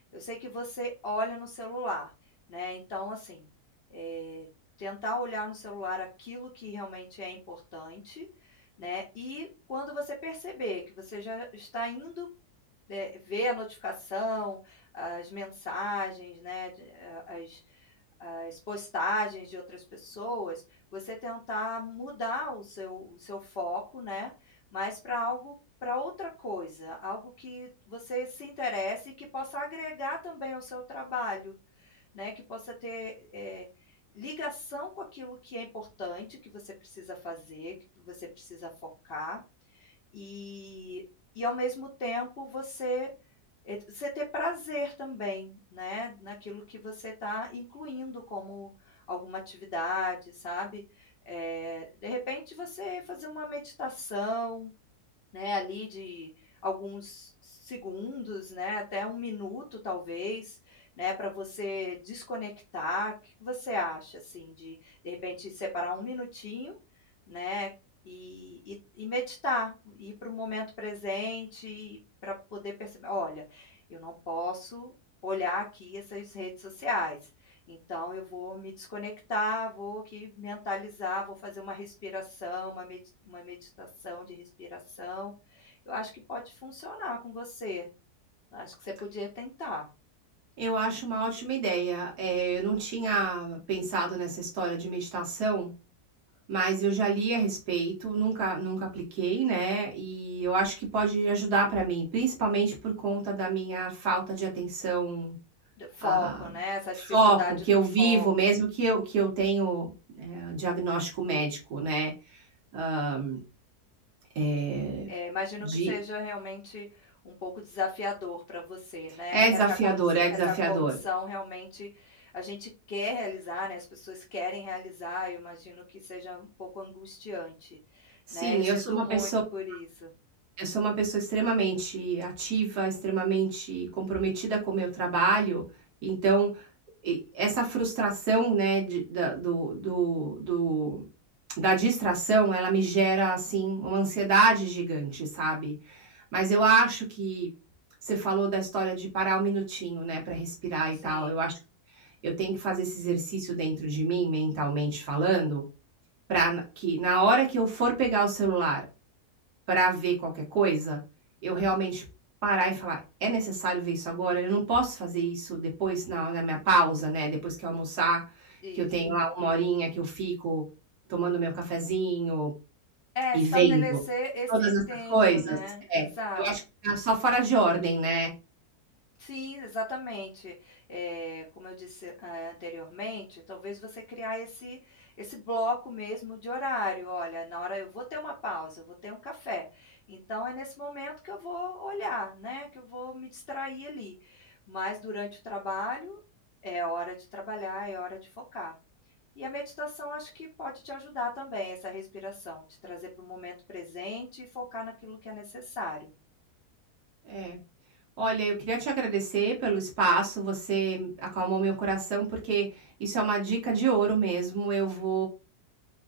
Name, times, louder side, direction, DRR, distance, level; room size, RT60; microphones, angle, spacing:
voice 1, 0.1-2.1 2.5-3.5 3.9-4.5 4.8-12.3 12.9-17.9 18.2-20.6 20.9-25.5 25.8-33.7 34.1-38.7 39.0-39.4 39.7-41.0 41.3-43.1 43.6-54.7 55.3-56.3 56.6-66.8 67.3-67.7 68.0-74.9 75.2-77.2 77.4-83.0 83.3-87.9 88.5-89.9 105.8-107.5 108.0-108.3 115.1-130.1 151.0-151.3 168.6-168.9 173.1-176.5 179.2-196.2 196.6-198.2 198.5-198.7 199.4-206.1, left 2 dB, 50° left, -1 dB, 0.8 m, -36 dB
voice 2, 90.6-95.7 96.5-105.3 106.0-106.3 107.1-107.4 107.7-109.9 110.2-112.1 112.7-113.4 114.3-115.1 115.6-115.9 119.1-120.9 128.3-129.4 130.6-135.6 136.0-136.7 137.0-141.0 141.6-147.5 148.1-151.5 152.2-155.6 156.3-158.8 159.7-161.0 161.4-162.0 162.4-170.6 171.1-172.5 173.3-174.0 174.5-174.8 175.1-175.6 175.9-176.1 176.4-178.3 207.2-207.6 208.2-215.3, right 4 dB, 80° right, -1 dB, 1.7 m, -27 dB
5.2 x 2.4 x 2.5 m, 0.29 s
omnidirectional pair, 1.7 m